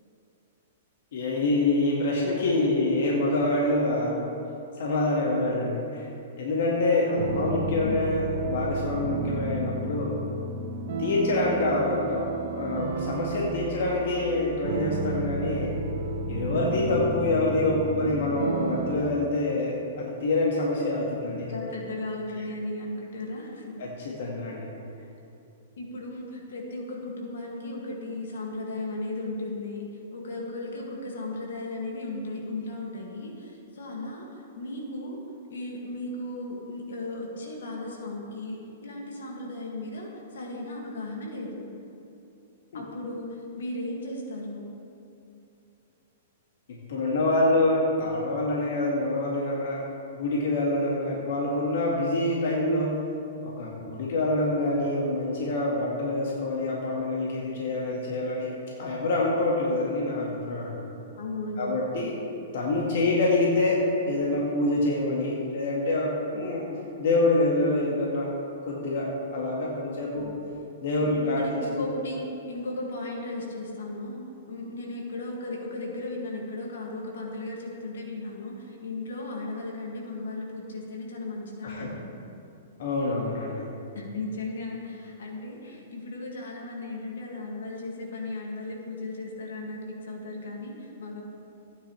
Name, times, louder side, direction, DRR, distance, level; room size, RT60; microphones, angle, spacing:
voice 1, 1.1-4.2 4.8-6.1 6.4-10.1 11.0-12.3 12.5-15.7 16.3-21.7 23.8-24.7 42.7-42.8 46.7-49.8 50.1-52.9 53.4-58.5 58.8-60.8 61.6-62.2 62.5-66.7 67.0-68.3 68.6-70.3 70.8-71.8 81.6-81.9 82.8-83.7, left 2 dB, 70° left, -3 dB, 1.8 m, -26 dB
sound 1, 7.1-19.0, right 2 dB, 65° right, 1.4 m, -32 dB
voice 2, 21.2-23.8 25.8-35.2 35.5-41.6 42.7-44.7 61.2-61.8 70.2-70.4 71.1-74.2 74.5-82.2 83.9-91.2, left 2 dB, 85° left, -1 dB, 2.3 m, -36 dB
15.0 x 9.4 x 3.4 m, 2.8 s
hypercardioid pair, 150°, 0 cm